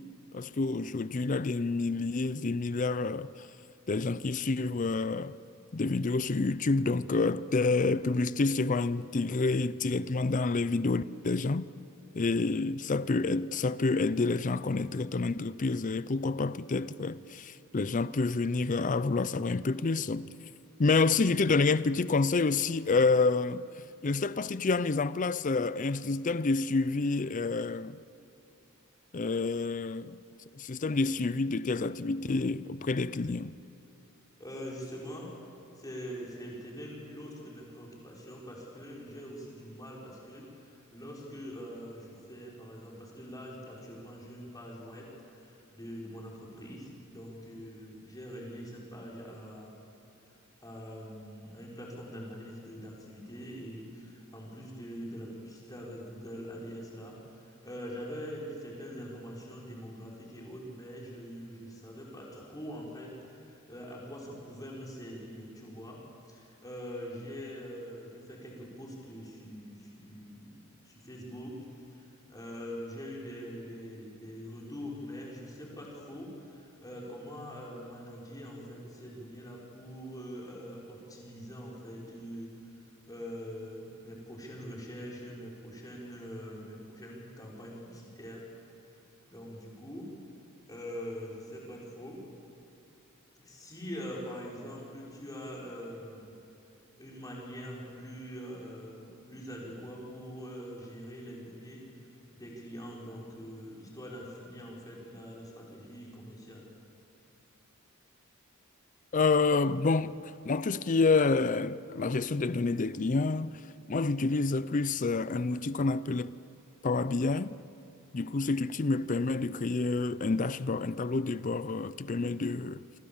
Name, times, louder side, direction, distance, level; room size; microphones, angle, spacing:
voice 1, 0.3-3.5 3.9-5.3 5.7-11.7 12.1-20.3 20.8-23.6 24.0-28.0 29.1-30.2 30.6-33.5 109.1-110.1 110.4-113.6 113.9-116.3 116.8-117.6 118.1-122.8, left 3 dB, 35° left, 0.5 m, -28 dB
voice 2, 34.4-35.3 35.8-49.7 50.3-50.4 50.6-66.0 66.3-71.6 71.9-82.5 83.1-88.5 89.3-90.1 90.7-92.2 93.4-96.4 96.9-101.9 102.3-106.7, equal, 15° left, 5.7 m, -43 dB
27.5 x 25.5 x 7.3 m
head